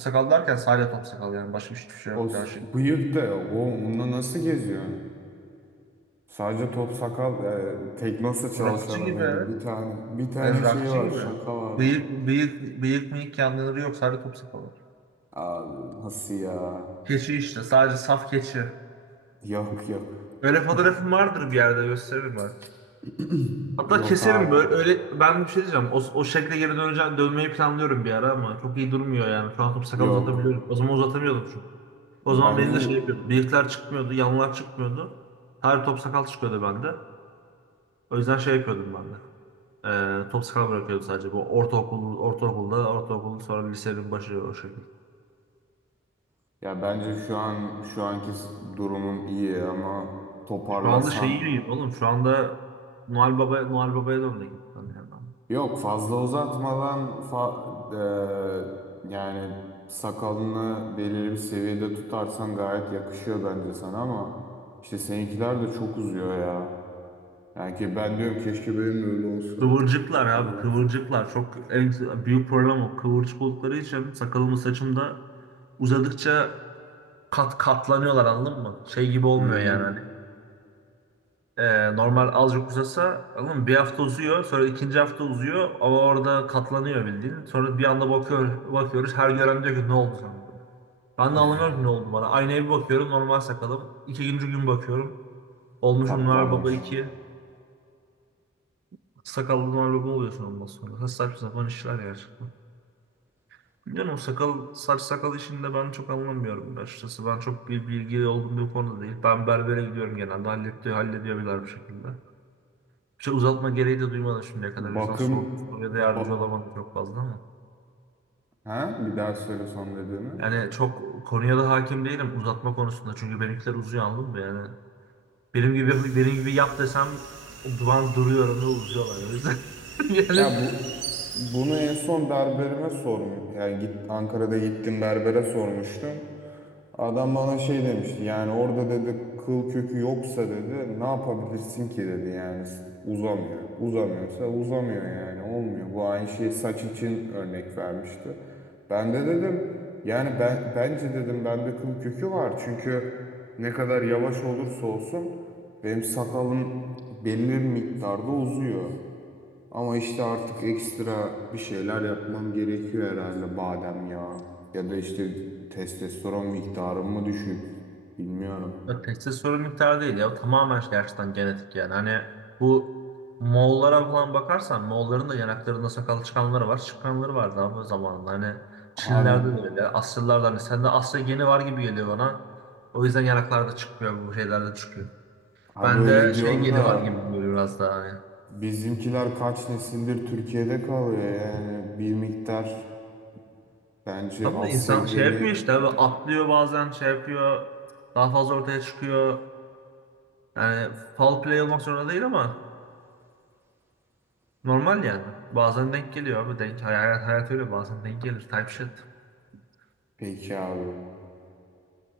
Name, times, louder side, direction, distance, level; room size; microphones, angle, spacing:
voice 1, 0.0-2.6 8.6-9.5 10.4-11.4 11.8-14.7 17.1-18.8 20.4-22.5 23.8-31.6 32.3-35.1 35.6-37.0 38.1-39.2 39.8-44.8 50.8-52.6 53.1-55.3 69.6-75.2 75.8-76.6 77.3-80.0 81.6-90.4 91.2-95.2 95.8-97.1 99.3-102.5 103.9-112.2 113.2-115.5 115.7-117.4 120.4-124.7 125.5-127.3 127.6-129.6 130.0-130.5 168.9-172.3 172.6-172.9 173.4-178.6 179.0-182.4 182.9-185.1 185.8-188.2 191.5-191.6 194.4-197.7 198.2-199.4 200.6-202.6 204.6-208.9, right 6 dB, 55° right, 0.3 m, -24 dB
voice 2, 2.7-5.0 6.3-11.9 15.4-16.9 19.4-20.0 23.0-23.6 23.9-24.6 30.0-30.2 32.3-32.9 46.6-50.1 50.5-51.4 55.5-58.7 59.0-59.5 59.9-64.3 64.8-66.7 67.6-69.5 70.1-70.6 79.4-79.8 91.4-91.6 96.1-96.8 114.8-115.5 116.1-116.3 118.7-120.5 130.4-130.7 131.3-136.2 136.5-136.7 137.0-142.8 143.0-148.4 148.9-149.6 150.0-153.0 153.6-155.3 155.8-156.7 157.2-158.9 159.7-164.4 164.7-165.4 165.7-167.6 168.2-168.7 179.0-179.4 185.8-187.0 188.5-192.8 194.1-195.5 210.2-211.0, right 1 dB, 10° right, 0.9 m, -28 dB
sound 1, 125.9-132.0, right 8 dB, 70° right, 0.7 m, -38 dB
17.0 x 7.4 x 8.0 m
head